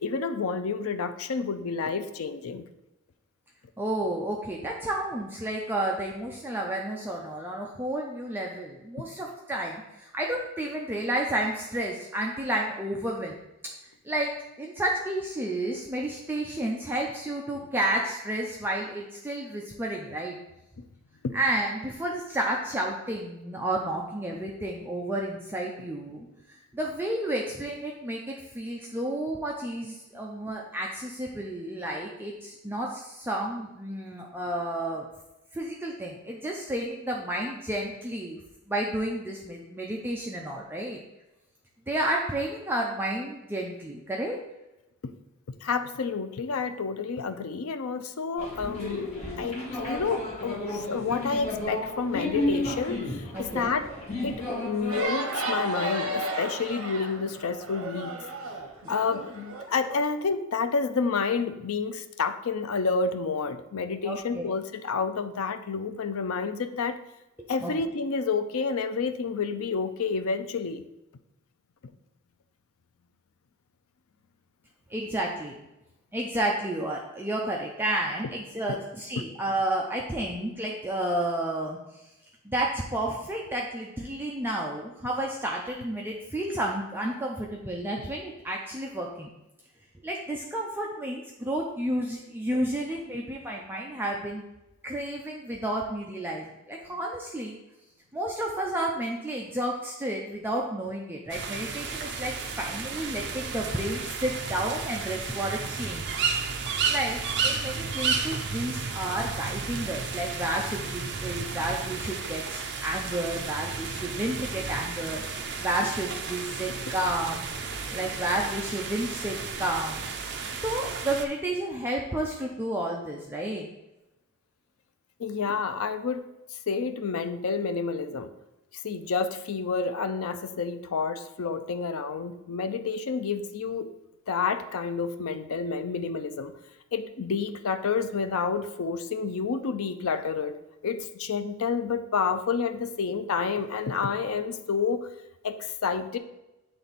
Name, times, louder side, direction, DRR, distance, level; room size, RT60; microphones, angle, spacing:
voice 1, 0.0-2.6 17.5-17.7 21.2-21.3 45.5-53.9 54.2-58.2 58.9-67.0 67.5-70.8 78.7-78.8 125.2-128.3 128.8-133.9 134.3-136.5 136.9-140.6 140.8-145.1 145.4-146.2, left 5 dB, 75° left, 9 dB, 0.5 m, -29 dB
voice 2, 3.8-13.4 14.0-14.3 14.6-20.4 21.3-26.3 26.7-35.0 35.5-38.4 38.7-41.0 41.9-44.4 53.3-53.8 64.0-64.5 67.6-67.7 74.9-75.6 76.1-81.8 82.4-89.3 90.0-94.4 94.8-97.6 98.1-106.0 106.9-117.4 117.9-120.0 120.5-123.7, right 1 dB, 10° right, -1 dB, 0.5 m, -31 dB
sound 1, 48.4-55.0, left 1 dB, 30° left, 1.8 m, -32 dB
sound 2, 54.9-60.0, right 1 dB, 70° right, 1.0 m, -33 dB
sound 3, 101.3-121.3, right 5 dB, 50° right, 0.6 m, -33 dB
8.7 x 3.4 x 4.1 m, 0.96 s
head